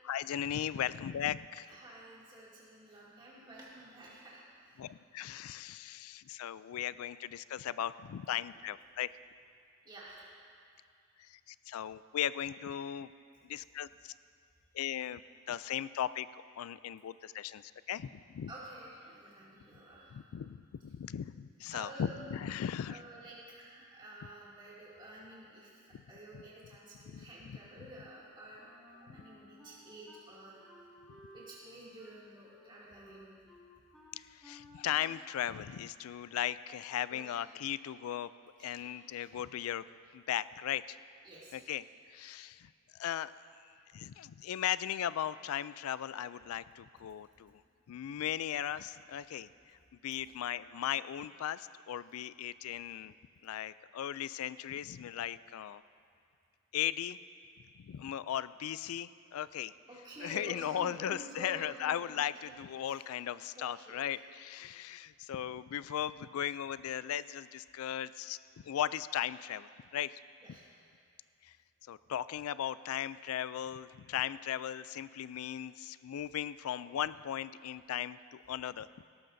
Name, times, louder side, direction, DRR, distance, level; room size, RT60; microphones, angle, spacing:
voice 1, 0.0-1.7 4.8-9.1 11.2-13.1 13.4-14.1 14.7-15.2 15.5-18.5 20.1-23.0 26.3-26.4 27.0-27.9 29.2-29.3 34.1-38.3 38.6-39.8 40.1-41.0 41.5-41.8 42.1-43.4 43.9-47.6 47.9-49.8 50.0-53.1 53.4-55.8 56.7-57.2 57.7-59.7 60.2-68.4 68.6-70.2 71.4-71.6 71.9-78.9, left 10 dB, 80° left, 16 dB, 0.3 m, -37 dB
voice 2, 1.7-4.9 9.8-10.4 18.5-20.2 21.7-22.1 22.9-28.7 29.0-30.6 31.3-33.3 37.1-37.4 38.6-39.3 41.2-41.7 59.9-62.2 62.8-63.0 63.6-64.2 70.4-70.7, right 1 dB, 25° right, -7 dB, 2.5 m, -51 dB
Wind instrument woodwind instrument, 28.6-30.2 30.6-35.9, left 1 dB, ahead, 2.1 m, -58 dB
17.5 x 13.5 x 2.7 m, 2.3 s
head